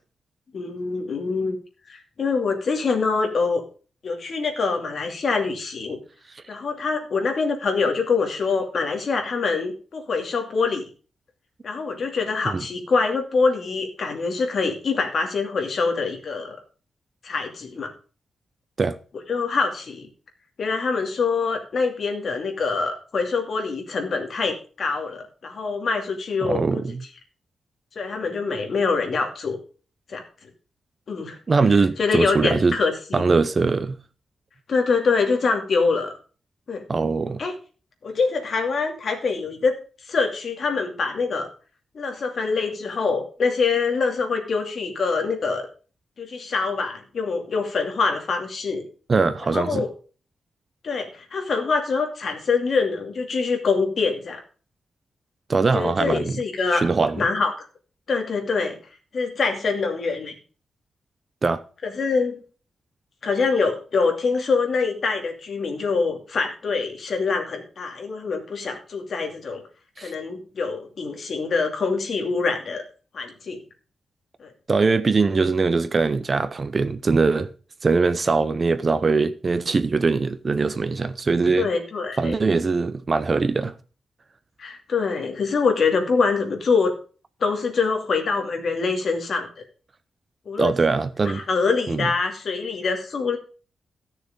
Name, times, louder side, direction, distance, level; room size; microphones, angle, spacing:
voice 1, 0.5-1.5 1.9-3.6 4.0-6.0 6.5-10.8 11.6-16.6 17.2-17.9 19.3-20.1 20.6-26.8 28.0-29.6 30.1-30.2 31.1-31.4 32.0-33.2 34.7-36.1 36.7-36.8 37.4-37.5 38.0-39.7 40.1-41.5 41.9-45.7 46.2-48.9 49.5-49.9 50.8-54.4 55.7-56.9 57.2-57.6 58.1-58.8 59.1-60.3 61.8-62.4 63.2-69.6 70.0-72.8 73.1-73.6 74.4-74.5 81.5-82.4 84.6-86.9 87.4-89.5 90.5-90.7 91.3-93.4, left 4 dB, 50° left, 2.6 m, -24 dB
voice 2, 26.4-27.0 31.5-32.8 33.1-34.0 36.9-37.4 49.1-49.8 55.5-56.4 56.7-57.3 61.4-61.6 70.0-70.1 74.7-77.5 77.8-81.7 82.2-83.7 90.6-91.4 91.9-92.1, right 4 dB, 30° right, 0.6 m, -21 dB
14.5 x 6.6 x 5.1 m
wide cardioid pair, 165°, 0 cm